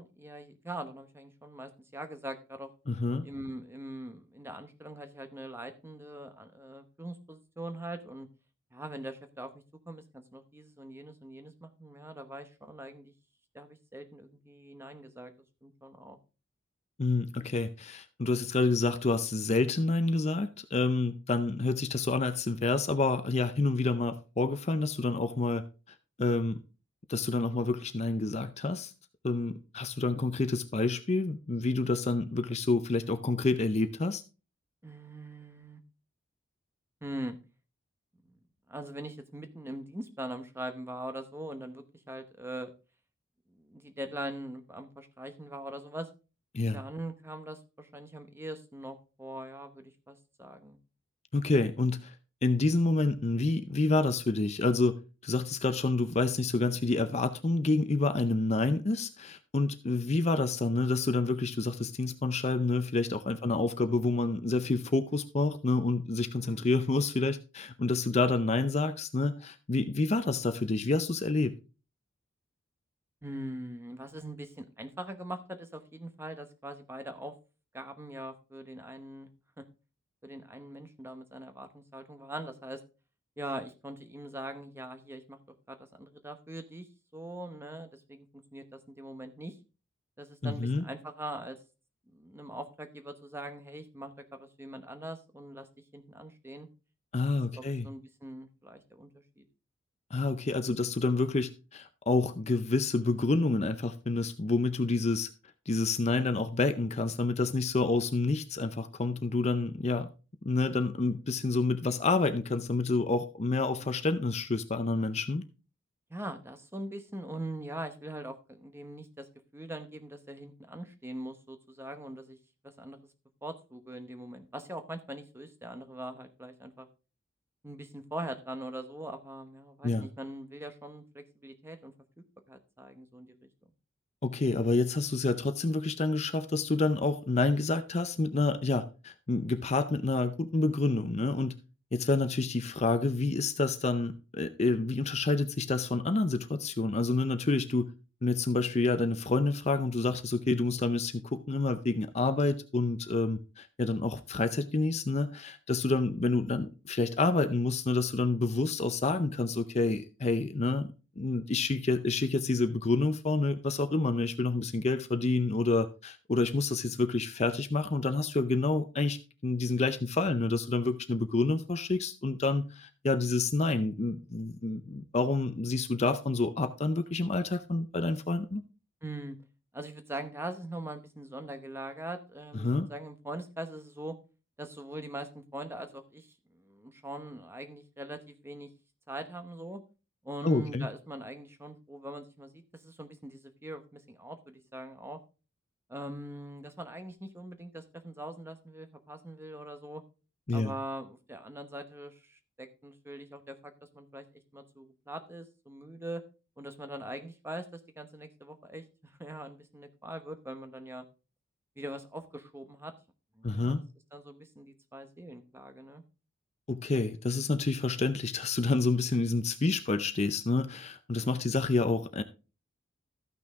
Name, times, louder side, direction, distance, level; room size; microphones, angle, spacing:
voice 1, 0.0-2.7 3.2-8.3 8.7-13.1 13.5-15.3 15.6-16.2 34.8-35.8 37.0-37.4 38.7-42.7 43.5-46.1 46.7-50.8 63.4-63.7 66.4-66.7 73.2-77.3 77.7-79.3 79.6-79.7 80.2-82.8 83.4-85.4 85.7-86.9 87.1-89.6 90.2-91.6 92.1-95.7 95.9-96.7 97.3-99.4 113.7-114.0 116.1-122.4 122.6-123.0 123.4-126.9 127.6-131.9 132.5-133.5 166.9-167.1 172.4-172.8 179.0-179.4 179.7-184.2 184.6-188.7 189.1-189.8 190.2-195.2 195.9-200.0 200.5-204.2 204.5-206.2 206.6-211.0 211.8-212.9 213.4-213.8 214.1-216.0 221.2-221.6, right 1 dB, 10° right, 0.9 m, -42 dB
voice 2, 2.9-3.3 17.0-25.6 26.2-26.6 27.1-28.9 29.2-34.2 46.5-46.8 51.3-52.1 52.4-54.9 55.2-71.5 90.4-90.8 97.1-97.9 100.1-105.3 105.7-110.1 110.4-115.4 129.8-130.1 134.2-141.5 141.9-147.9 148.2-160.9 161.2-178.6 182.6-182.9 190.4-190.9 200.5-200.7 213.4-213.8 216.7-222.2, left 3 dB, 35° left, 0.5 m, -28 dB
13.5 x 6.0 x 3.6 m
head